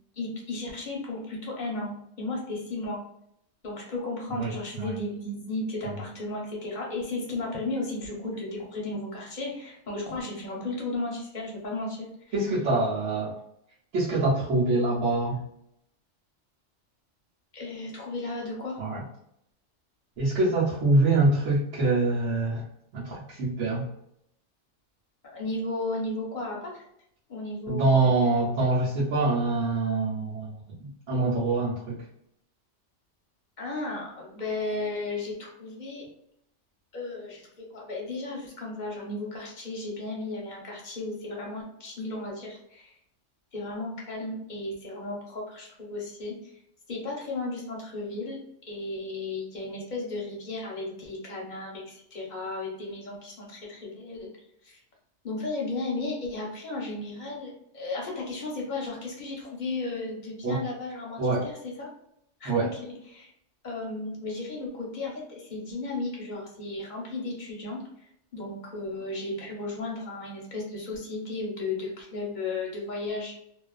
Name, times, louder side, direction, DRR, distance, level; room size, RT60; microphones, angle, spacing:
voice 1, 0.2-3.0 3.6-12.1 17.5-18.8 25.3-26.8 27.3-28.1 33.6-36.0 36.9-42.9 43.5-46.3 46.9-48.4 48.7-54.3 54.6-54.8 55.2-61.9 62.4-63.3 63.6-67.8 68.3-73.3, left 2 dB, 45° left, -2 dB, 0.8 m, -34 dB
voice 2, 4.4-4.9 5.8-6.0 12.3-13.4 13.9-15.4 18.8-19.0 20.2-22.6 22.9-23.9 27.7-32.0 60.4-60.6 61.2-61.5 62.4-62.7, right 2 dB, 75° right, -8 dB, 1.0 m, -25 dB
2.4 x 2.3 x 2.3 m, 0.75 s
omnidirectional pair, 1.2 m